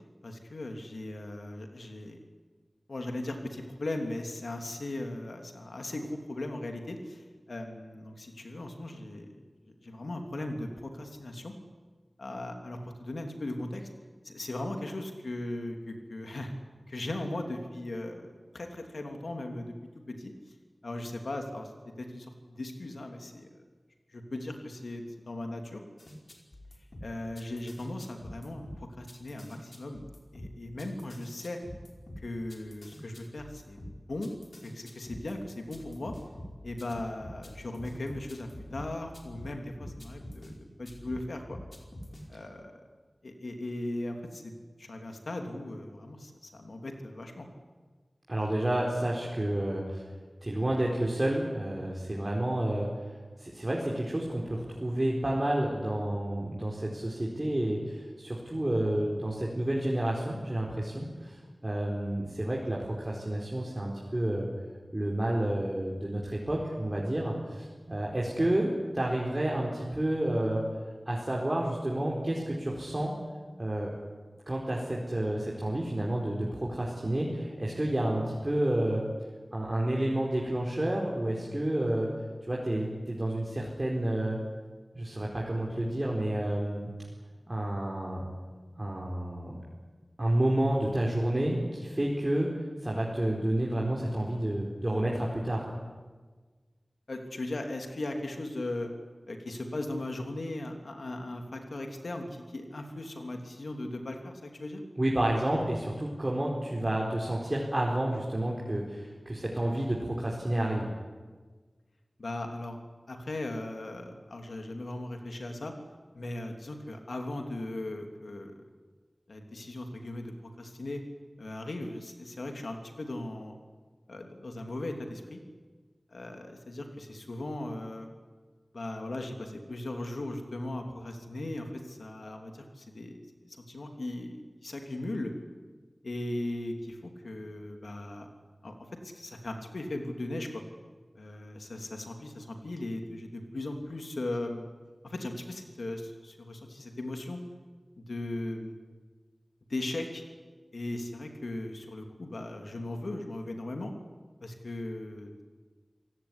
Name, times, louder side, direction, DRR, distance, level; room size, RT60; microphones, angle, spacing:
voice 1, 0.2-2.2 2.9-9.4 9.8-11.5 12.2-13.9 14.2-16.5 16.9-19.7 20.1-20.3 20.8-21.7 22.0-23.5 24.1-25.8 27.0-30.0 30.3-31.6 32.2-33.8 34.1-34.3 34.6-36.1 36.6-41.6 42.3-42.8 43.2-44.5 44.8-47.5 97.1-98.9 99.3-104.8 112.2-112.8 113.1-115.7 116.1-118.5 119.3-121.0 121.4-123.5 124.1-125.4 126.1-128.1 128.7-133.2 133.4-135.3 136.0-138.3 138.6-138.7 139.0-140.6 141.1-144.7 145.0-147.4 148.0-148.8 149.7-150.2 150.7-153.9 154.4-155.4, left 1 dB, 90° left, 4 dB, 3.3 m, -38 dB
sound 1, 26.0-40.5 40.9-42.3, left 1 dB, 50° left, 5.0 m, -46 dB
voice 2, 48.3-50.0 50.4-52.9 53.4-64.5 64.9-70.6 71.1-73.2 73.6-73.9 74.5-79.0 79.5-82.1 82.5-84.4 84.9-86.9 87.5-88.2 88.7-89.6 90.2-92.5 92.8-95.8 105.0-110.9, right 1 dB, 30° right, -3 dB, 4.5 m, -30 dB
27.5 x 17.5 x 10.0 m, 1.4 s
wide cardioid pair, 60°, 0 cm